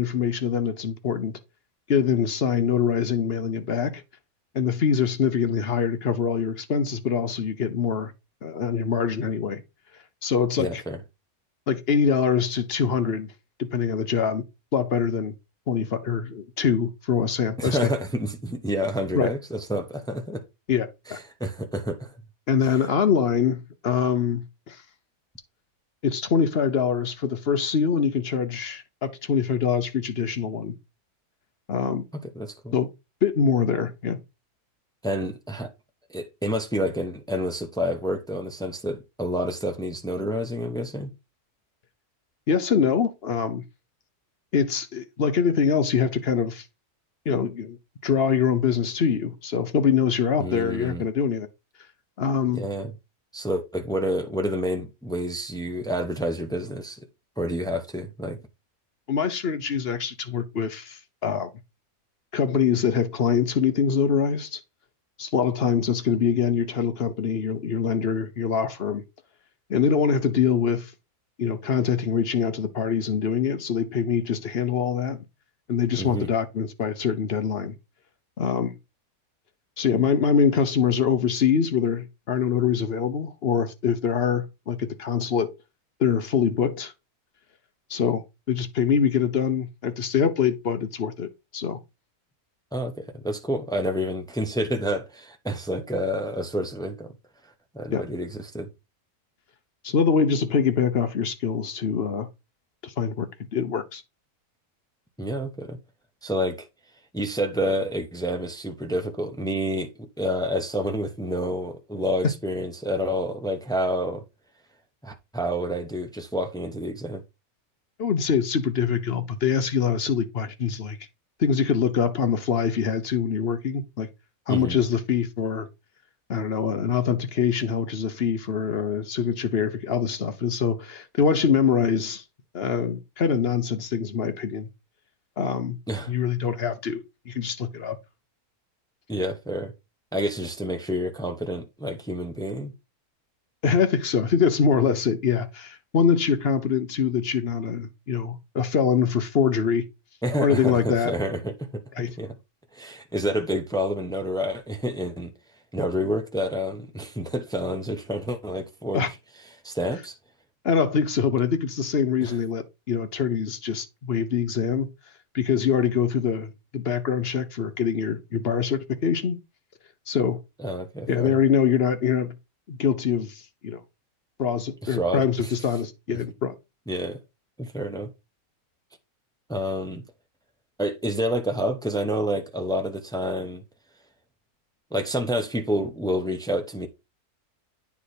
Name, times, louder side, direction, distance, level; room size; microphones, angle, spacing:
voice 1, 0.0-1.4 1.9-4.0 4.5-8.1 8.4-9.6 10.2-10.8 11.7-13.3 13.6-14.4 14.7-15.3 15.7-17.9 19.1-19.3 20.7-21.2 22.5-24.8 26.0-30.8 31.7-32.0 32.7-32.9 33.2-34.2 42.5-43.6 44.5-46.6 47.3-47.8 48.0-51.5 52.2-52.7 59.1-61.5 62.3-64.6 65.2-69.0 69.7-70.9 71.4-75.2 75.7-77.7 78.4-78.7 79.8-85.5 86.0-86.9 87.9-91.3 91.5-91.8 97.9-98.0 99.8-102.3 102.8-104.0 112.2-112.3 118.0-121.0 121.4-124.1 124.5-125.7 126.3-132.2 132.5-134.7 135.4-135.8 136.1-138.0 143.6-149.9 150.4-151.1 152.0-152.2 158.9-159.1 160.6-164.9 165.3-169.4 170.1-170.4 171.1-172.4 172.7-173.8 174.4-176.5, left 7 dB, 50° left, 0.9 m, -24 dB
voice 2, 10.6-11.0 17.6-20.4 21.1-22.1 32.3-32.8 35.0-35.7 36.1-41.1 50.4-51.1 52.5-52.9 53.3-57.0 57.4-58.4 76.0-76.3 92.7-97.1 97.7-98.7 105.2-105.8 106.2-106.7 107.1-109.9 110.2-114.2 115.0-117.2 124.5-124.8 135.9-136.1 139.1-139.7 140.1-142.7 150.2-151.8 152.2-152.4 152.7-155.3 155.7-159.2 159.6-160.1 162.2-162.3 170.6-171.3 174.8-175.5 176.1-176.2 176.9-177.2 177.6-178.1 179.5-180.0 180.8-183.6 184.9-186.9, equal, 5° left, 0.6 m, -28 dB
9.4 x 3.3 x 4.2 m
omnidirectional pair, 1.6 m